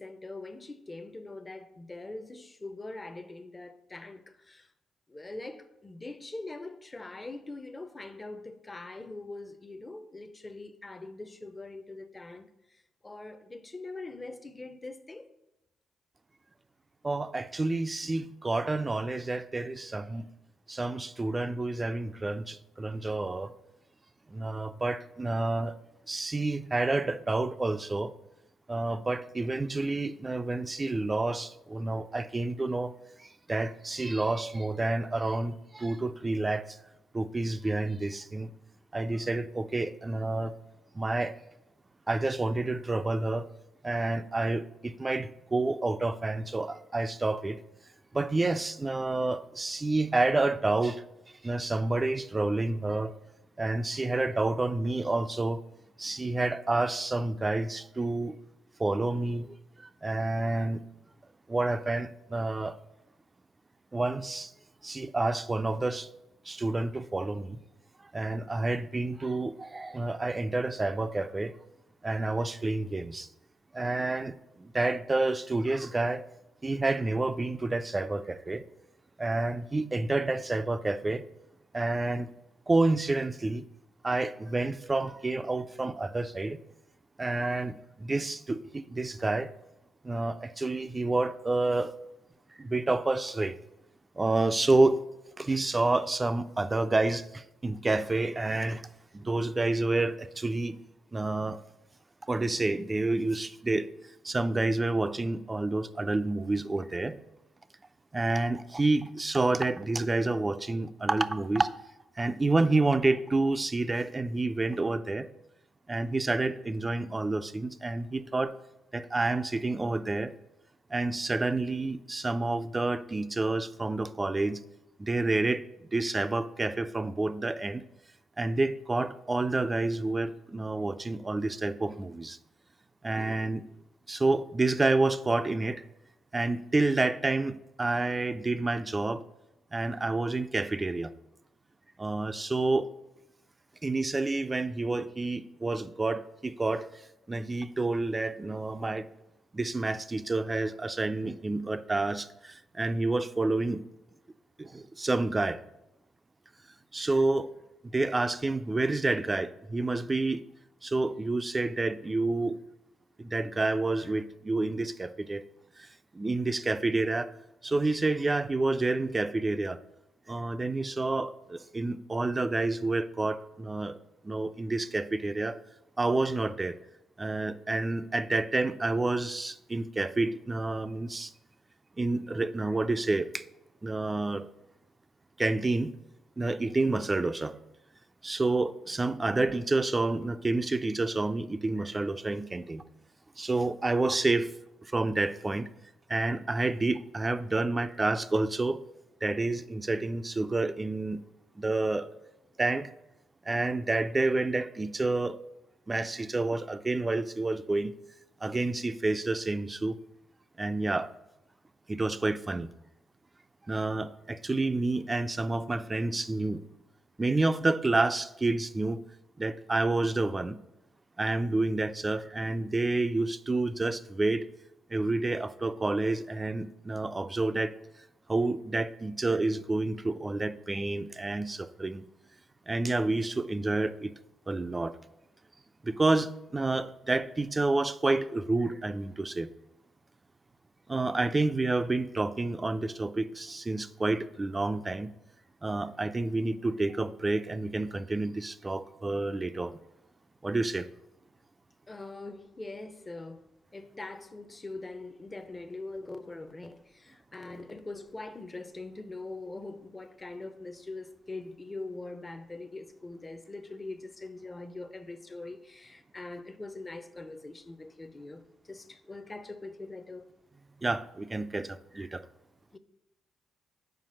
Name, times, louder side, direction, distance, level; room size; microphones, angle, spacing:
voice 1, 0.0-4.7 5.1-15.3 251.9-253.5 253.7-270.3 272.7-272.8, left 2 dB, 20° left, 0.6 m, -43 dB
voice 2, 17.0-20.3 20.7-23.5 24.3-25.7 26.1-28.1 28.7-36.8 37.1-38.5 38.9-40.5 40.9-41.3 42.1-43.5 43.8-47.6 48.1-51.0 51.4-53.2 53.6-55.6 56.0-58.4 58.8-60.8 61.5-62.8 63.9-64.5 64.8-66.1 66.5-67.6 68.1-71.5 72.0-73.3 73.7-76.2 76.6-78.6 79.2-81.2 81.7-82.3 82.7-83.6 84.0-86.6 87.2-89.5 90.0-91.9 92.6-93.6 94.2-95.0 95.4-98.9 99.1-100.8 101.1-101.6 102.3-103.9 104.2-107.2 108.1-111.7 112.2-115.3 115.9-118.6 118.9-120.3 120.9-124.6 125.0-125.6 125.9-127.8 128.4-132.4 133.0-133.6 134.1-135.8 136.3-139.2 139.7-141.1 142.0-142.9 143.8-146.9 147.3-149.1 149.5-153.8 154.6-155.6 156.9-157.5 157.8-160.4 160.8-162.6 163.2-165.4 165.8-167.3 167.6-169.8 170.3-174.0 174.2-175.6 176.0-176.8 177.2-181.3 182.0-183.5 183.8-184.5 185.4-185.9 186.4-187.5 188.2-192.8 193.4-194.5 194.8-195.7 196.1-198.8 199.2-201.2 201.6-202.1 202.6-202.9 203.5-205.4 205.9-207.9 208.4-210.0 210.6-211.1 211.9-212.7 213.7-216.7 217.2-219.0 219.4-220.6 221.2-224.4 224.9-227.8 228.3-232.0 232.7-234.1 234.5-235.0 235.8-239.5 240.9-245.1 245.6-249.8 250.4-250.9 270.8-272.2, right 2 dB, 20° right, 0.4 m, -29 dB
5.8 x 4.7 x 6.2 m
cardioid pair, 90°, 0 cm